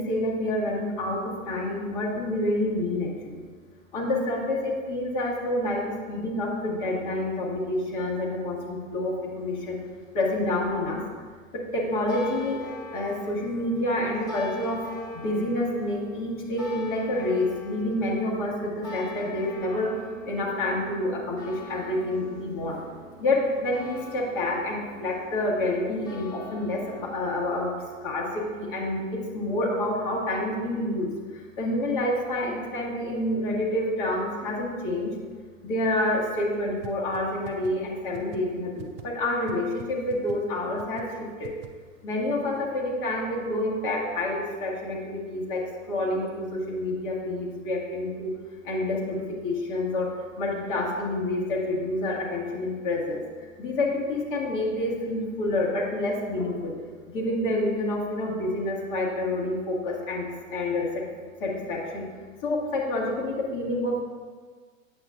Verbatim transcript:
say that we are running out of time, what do we really mean actually? On the surface, it feels as though life is speeding up with deadlines, obligations, and a constant flow of information pressing down on us. But technology, uh, social media, and culture of busyness make each day feel like a race, leaving many of us with the sense that there is never enough time to accomplish everything we want. Yet, when we step back and reflect, the reality is often less ab- uh, about scarcity and it's more about how time is being used. The human lifespan span in relative terms hasn't changed. There are still twenty-four hours in a day and seven days in a week. But our relationship with those hours has shifted. Many of us are filling time with low impact, high distraction activities like scrolling through social media feeds, reacting to endless notifications, or multitasking in ways that reduce our attention and presence. These activities can make days feel fuller but less meaningful, giving the illusion of you know busyness while eroding focus and and uh, sat- satisfaction. So psychologically, the feeling of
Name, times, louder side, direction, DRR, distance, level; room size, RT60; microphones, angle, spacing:
voice 1, 0.0-3.4 3.9-9.8 10.1-11.0 11.5-12.6 12.9-14.8 15.1-19.9 20.3-22.8 23.2-27.7 28.0-31.1 31.6-35.1 35.6-41.1 41.4-41.5 42.0-45.6 45.9-48.3 48.6-49.2 49.4-50.1 50.4-53.2 53.6-56.7 57.1-60.9 61.4-62.0 62.4-64.0, left 1 dB, 40° left, -4 dB, 1.9 m, -28 dB
sound 1, 8.9-27.2, left 1 dB, 10° left, 0.4 m, -43 dB
sound 2, 36.8-36.9 37.1-37.2 37.5-37.7 38.1-38.4 38.8-39.0 39.5-39.6 39.8-39.9 40.1-40.4 40.8-41.0 41.4-41.7, right 14 dB, 45° right, 0.7 m, -41 dB
8.8 x 7.1 x 2.5 m, 1.5 s
figure-of-eight pair, 105°, 41 cm